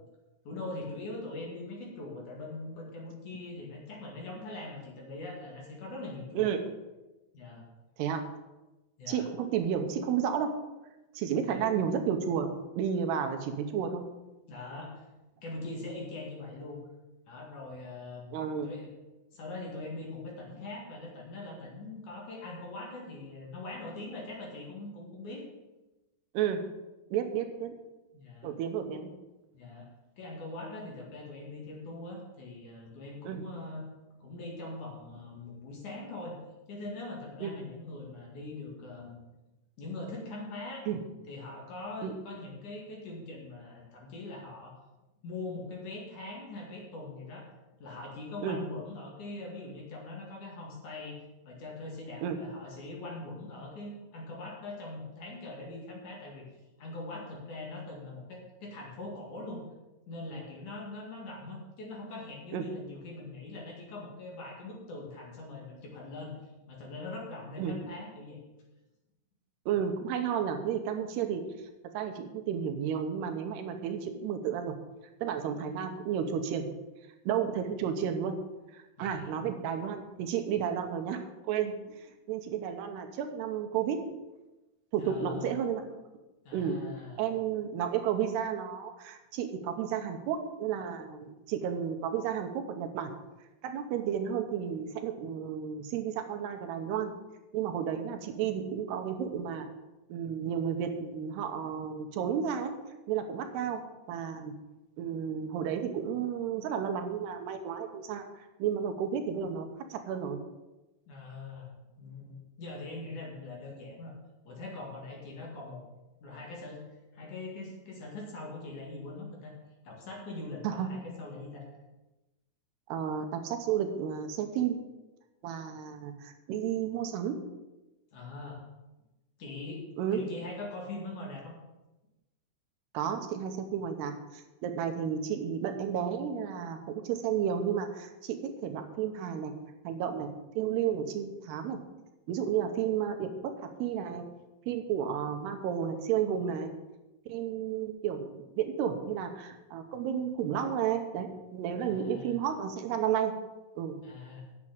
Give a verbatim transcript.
Thủ đô thì chủ yếu tụi em đi mấy cái chùa, tại bên bên Campuchia thì nó chắc là nó giống Thái Lan mà chị từng đi á, là nó sẽ có rất là nhiều chùa. Ừ, Dạ. thế à? Chị Dạ. cũng không tìm hiểu, chị không rõ đâu. Chị chỉ biết Thái Lan nhiều, rất nhiều chùa, đi vào là chỉ thấy chùa thôi. Đó, Campuchia sẽ y chang như vậy luôn. Đó rồi ờ, Ừ. tụi sau đó thì tụi em đi một cái tỉnh khác, và cái tỉnh đó là tỉnh có cái Angkor Wat á, thì nó quá nổi tiếng rồi, chắc là chị cũng cũng cũng biết. Ừ, biết biết biết, Dạ. nổi tiếng nổi tiếng. Dạ, cái Angkor Wat đó thì thật ra tụi em đi theo tour á, thì ờ, tụi em Ừ. cũng ờ, cũng đi trong vòng ờ, một buổi sáng thôi. Chứ thế nếu mà thật Ừ. ra mà những người mà đi được ờ, những người thích khám phá Ừ. thì họ có Ừ. có những cái cái chương trình mà thậm chí là họ mua một cái vé tháng hay vé tuần gì đó, là họ chỉ có Ừ. quanh quẩn ở cái, ví dụ như trong đó nó có cái homestay và cho thuê xe đạp, Ừ. là họ sẽ quanh quẩn ở cái Angkor Wat đó trong một tháng trời để đi khám phá. Tại vì Angkor Wat thực ra nó từng là một cái cái thành phố cổ luôn, nên là kiểu nó nó nó rộng á, chứ nó không có hẹp giống Ừ. như là nhiều khi mình nghĩ là nó chỉ có một cái vài cái bức tường thành xong rồi mình chụp hình lên, mà thực ra nó rất rộng để Ừ. khám phá kiểu vậy. Ừ, cũng hay ho nhỉ. Thế thì Campuchia thì thật ra thì chị không tìm hiểu nhiều, nhưng mà nếu mà em nói thế thì chị cũng mường tượng ra rồi. Các bạn dòng Thái Lan cũng nhiều chùa chiền, đâu cũng thấy cái chùa chiền luôn. À, Dạ. nói về Đài Loan thì chị cũng đi Đài Loan rồi nhá. Quên. Nhưng chị đi Đài Loan là trước năm Covid, thủ tục nó cũng dễ À, hơn em ạ. Ừ. à, Em, nó yêu cầu visa nó, chị thì có visa Hàn Quốc nên là chỉ cần có visa Hàn Quốc hoặc Nhật Bản, các nước tiên tiến hơn thì sẽ được ừ, xin visa online vào Đài Loan. Nhưng mà hồi đấy là chị đi thì cũng có cái vụ mà ừ, nhiều người Việt họ trốn ra ấy, nên là cũng gắt gao. Và ừ, hồi đấy thì cũng rất là lo lắng, nhưng mà may quá thì không sao. Nhưng mà rồi Covid thì bây giờ nó thắt chặt hơn rồi. à. Ừ. Giờ thì em nghĩ là là đơn giản rồi. Ủa thế còn hồi nãy chị nói còn một, rồi hai cái sở hai cái cái cái sở thích sau của chị là gì quên mất rồi ta? Đọc sách với du lịch, còn hai cái sau là gì ta? Ờ, đọc sách, du lịch, ờ, xem phim và đi mua sắm. À, chị kiểu Ừ. chị hay có coi phim ở ngoài rạp không? Có, chị hay xem phim ngoài rạp. Đợt này thì chị bận em bé nên là cũng chưa xem nhiều, nhưng mà chị thích thể loại phim hài này, hành động này, phiêu lưu này, trinh thám này. Ví dụ như là phim uh, Điệp Bất Khả Thi này, phim của uh, Marvel này, siêu anh hùng này, phim kiểu viễn tưởng như là uh, công viên khủng long này. Đấy, nếu là những cái phim À, hot nó sẽ ra năm nay. Ừ. à.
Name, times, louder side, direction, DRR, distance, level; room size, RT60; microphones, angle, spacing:
voice 1, 0.4-6.5 7.3-7.6 9.0-9.3 11.4-11.6 14.5-15.1 15.4-16.8 17.2-18.9 19.3-25.4 28.1-28.5 29.5-29.9 30.2-33.8 34.2-36.4 36.7-39.2 39.8-40.9 41.3-44.7 45.2-47.5 47.8-51.2 51.4-56.5 56.8-59.6 60.1-66.3 66.7-68.4 79.0-79.5 85.0-85.5 86.4-87.2 111.1-114.1 114.4-115.8 116.2-116.8 117.1-119.6 119.8-121.6 128.1-128.6 129.4-129.8 130.1-131.6 151.8-152.3 154.0-154.4, left 2 dB, 55° left, -1 dB, 3.3 m, -42 dB
voice 2, 9.1-10.5 11.1-14.0 18.3-18.7 26.3-26.6 27.1-27.7 28.4-29.1 33.2-33.4 37.4-37.6 40.9-41.0 42.0-42.2 48.4-48.6 52.2-52.4 62.5-62.6 67.6-67.7 69.7-71.5 71.9-74.8 75.2-76.7 77.3-78.4 78.7-84.0 84.9-85.9 86.5-86.8 87.2-93.1 93.6-97.1 97.5-99.7 100.1-102.7 103.1-103.8 104.1-104.5 105.0-110.4 120.6-120.9 122.9-124.8 125.4-127.4 130.0-130.2 132.9-139.5 139.8-140.3 140.6-141.8 142.3-143.5 143.8-144.3 144.7-146.7 147.3-153.3 153.8-154.0, right 8 dB, 80° right, 6 dB, 3.0 m, -32 dB
8.3 x 7.3 x 8.6 m, 1.0 s
omnidirectional pair, 4.8 m